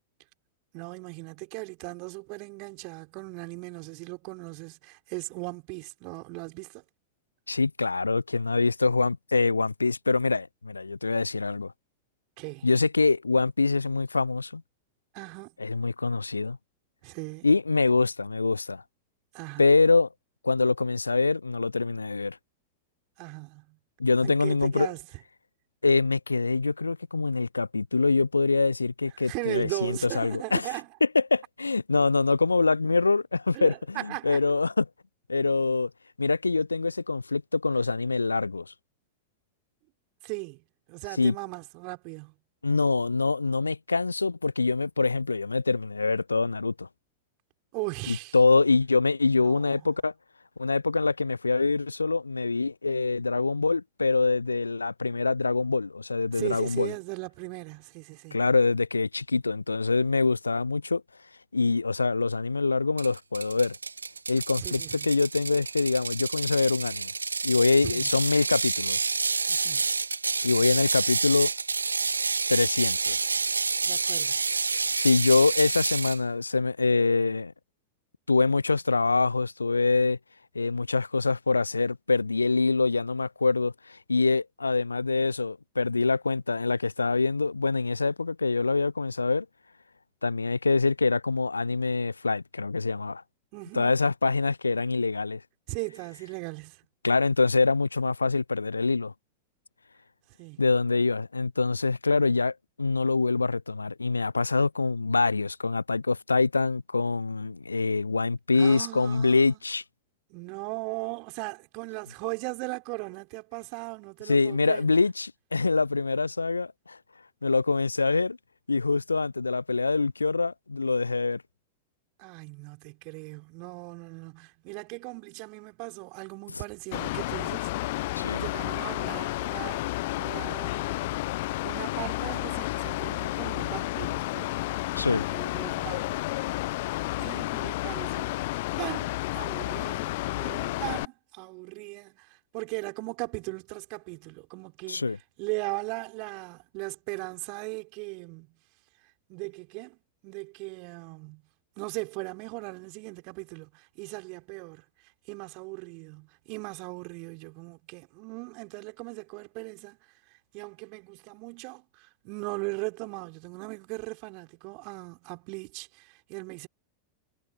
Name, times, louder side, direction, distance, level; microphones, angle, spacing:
voice 1, 0.7-6.8 12.4-12.7 15.1-15.5 17.0-17.5 19.3-19.6 23.2-23.8 24.2-25.0 29.2-30.9 33.5-34.4 40.2-42.3 47.7-48.4 49.3-49.9 56.3-58.4 64.6-65.1 67.8-68.1 69.5-69.9 73.8-74.4 93.5-94.0 94.8-95.0 95.7-96.8 100.4-100.6 108.5-109.6 110.3-114.9 122.2-128.0 128.3-129.8 130.2-131.2 131.6-134.6 135.3-136.2 137.2-138.4 138.8-145.0 145.4-148.6 149.3-151.4 151.8-154.8 155.3-160.0 160.5-166.7, right 36 dB, 45° right, 5.5 m, -38 dB
voice 2, 7.5-11.7 12.6-14.6 15.6-16.6 17.4-18.8 19.6-20.1 20.4-22.4 24.0-24.9 25.8-30.7 31.0-34.8 35.3-35.9 36.2-38.7 41.2-41.3 42.6-46.9 48.1-50.1 50.6-56.9 58.3-61.0 61.5-63.8 64.3-67.1 67.4-69.0 70.4-71.5 72.5-73.2 74.9-77.5 78.3-80.2 80.5-89.5 90.2-93.2 93.7-95.4 97.0-99.1 100.6-109.8 114.3-117.0 117.4-118.4 118.7-121.4 128.2-128.4 134.9-135.2 144.9-145.2, left 3 dB, 80° left, 0.9 m, -25 dB
Ratchet pawl, 63.0-76.2, right 4 dB, 75° right, 0.5 m, -29 dB
Mechanical fan, 126.9-141.1, left 19 dB, 50° left, 0.9 m, -31 dB
figure-of-eight pair, 90°, 0 cm